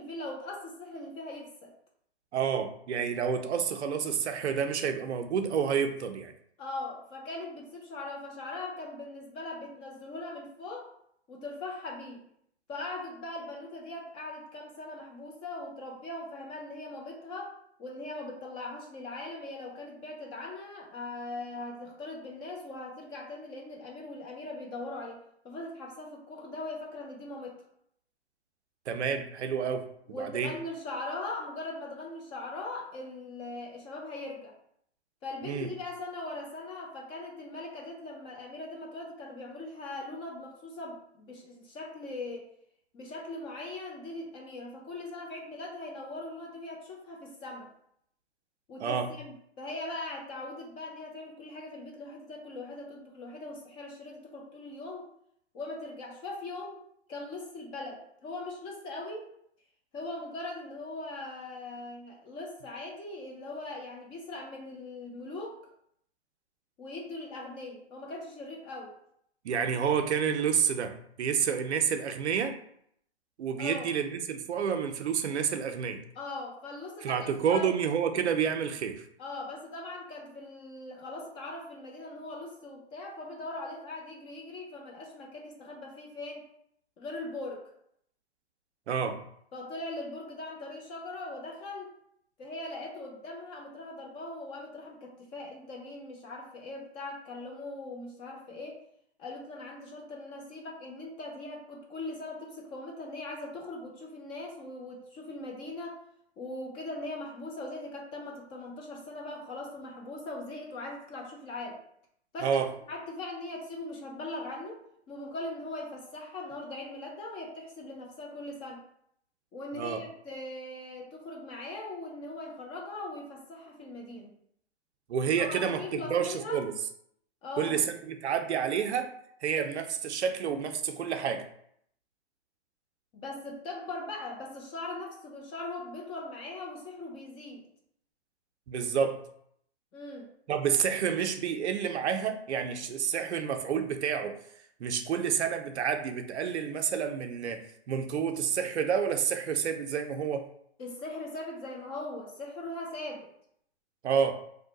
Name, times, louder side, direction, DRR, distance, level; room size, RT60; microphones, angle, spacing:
voice 1, 0.0-1.7 6.6-10.9 11.3-12.2 12.7-27.6 30.1-34.5 35.2-42.5 42.9-47.7 48.7-55.1 55.5-56.8 57.1-59.3 59.9-65.6 66.8-68.9 73.6-73.9 76.2-77.8 79.2-86.5 87.0-87.6 89.5-91.9 92.4-98.8 99.2-106.0 106.4-111.8 112.3-112.6 112.9-114.8 115.1-118.8 119.5-124.3 125.4-126.6 127.4-127.8 133.1-137.6 139.9-140.3 150.8-153.3, left 2 dB, 15° left, -1 dB, 0.4 m, -40 dB
voice 2, 2.3-6.3 28.9-30.5 35.4-35.7 48.8-49.1 69.4-72.6 73.4-76.0 77.0-79.1 88.9-89.2 112.4-112.7 119.7-120.0 125.1-126.7 127.6-129.1 129.4-131.4 138.7-139.2 140.5-144.4 144.8-150.5 154.0-154.3, right 7 dB, 85° right, 7 dB, 0.5 m, -29 dB
2.6 x 2.2 x 3.8 m, 0.69 s
hypercardioid pair, 125°, 33 cm